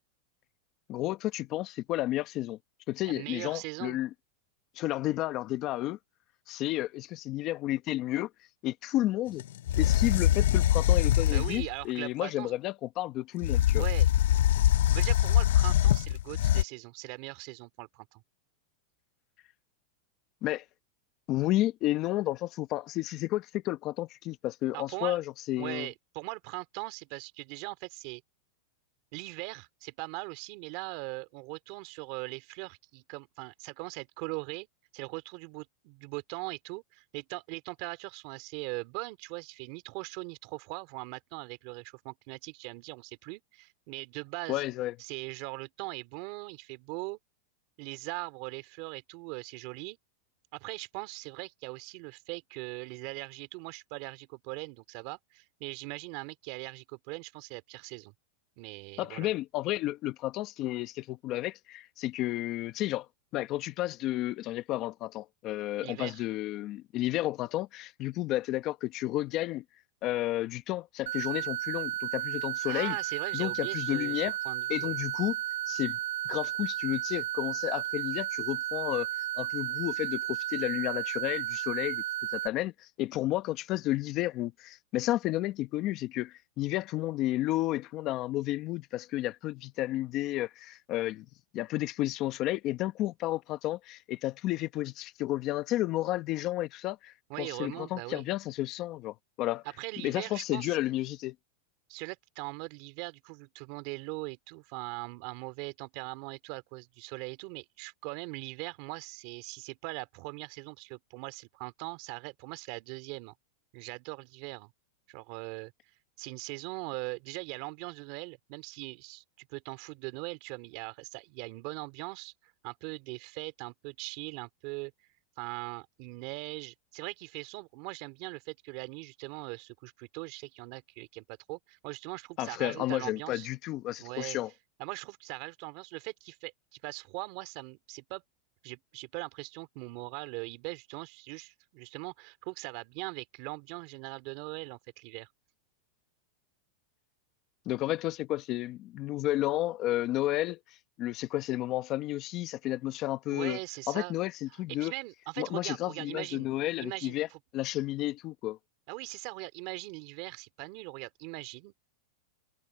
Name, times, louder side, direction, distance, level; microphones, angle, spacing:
voice 1, 0.9-2.6 2.9-4.1 4.7-6.0 6.5-8.3 8.6-9.4 9.8-13.8 20.4-20.6 21.3-25.9 44.5-44.9 59.0-63.1 63.3-69.6 70.0-73.0 73.3-74.4 74.7-75.4 75.7-76.0 76.2-82.0 82.3-91.2 91.5-99.6 100.0-101.3 132.4-134.5 147.7-150.6 151.0-153.6 153.9-154.9 155.4-157.3 157.5-158.6, left 15 dB, 35° left, 1.1 m, -32 dB
voice 2, 3.1-4.0 11.3-12.5 13.7-14.1 14.9-18.2 24.7-25.2 25.6-28.2 29.1-34.7 34.9-44.7 45.0-47.2 47.8-50.0 50.5-58.1 58.6-59.3 65.8-66.2 72.7-74.9 97.3-98.3 99.8-100.8 101.9-113.3 113.7-114.7 115.1-115.7 116.2-122.3 122.6-124.9 125.4-133.5 134.0-134.4 134.8-136.5 136.8-138.2 138.6-145.3 153.3-154.1 154.8-156.5 156.8-157.4 158.9-161.7, right 26 dB, 50° right, 2.8 m, -40 dB
sound 1, 9.4-9.5 9.7-11.6 13.4-16.6, left 12 dB, 75° left, 0.4 m, -23 dB
sound 2, 71.1-82.5, right 13 dB, 70° right, 1.0 m, -33 dB
supercardioid pair, 150°, 0 cm